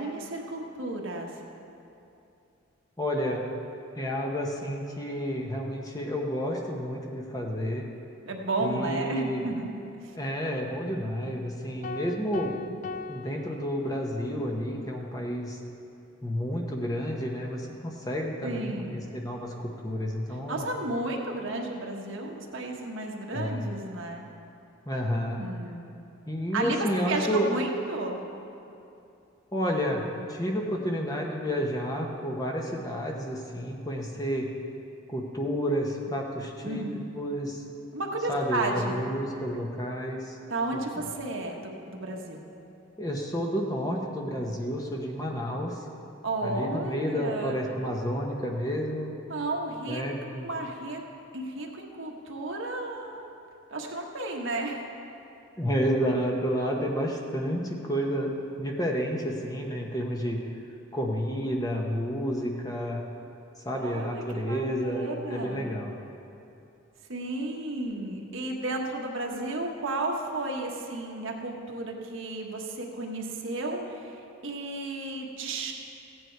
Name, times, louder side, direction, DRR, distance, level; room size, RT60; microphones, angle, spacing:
voice 1, 0.0-1.4 8.2-9.7 9.9-10.2 18.4-19.0 20.5-24.2 25.4-25.9 26.5-28.2 36.6-37.0 37.9-39.0 40.5-42.4 46.2-47.6 49.3-50.0 50.4-51.0 51.3-53.3 53.7-54.9 63.7-65.8 67.1-75.7, right 2 dB, 70° right, 0 dB, 1.3 m, -33 dB
voice 2, 3.0-3.4 4.0-7.9 8.6-9.5 10.1-12.5 13.1-15.6 16.2-20.7 23.3-23.7 24.9-25.4 26.2-27.5 29.5-30.0 30.3-34.5 35.1-36.8 37.2-37.6 38.3-40.4 40.9-41.1 43.0-45.8 46.4-49.1 49.9-50.5 55.6-58.3 58.6-60.4 60.9-63.0 63.6-66.0, equal, 15° left, 0 dB, 1.0 m, -30 dB
sound 1, 11.8-14.3, left 4 dB, 40° left, 0.3 m, -40 dB
15.0 x 9.4 x 4.6 m, 2.7 s
head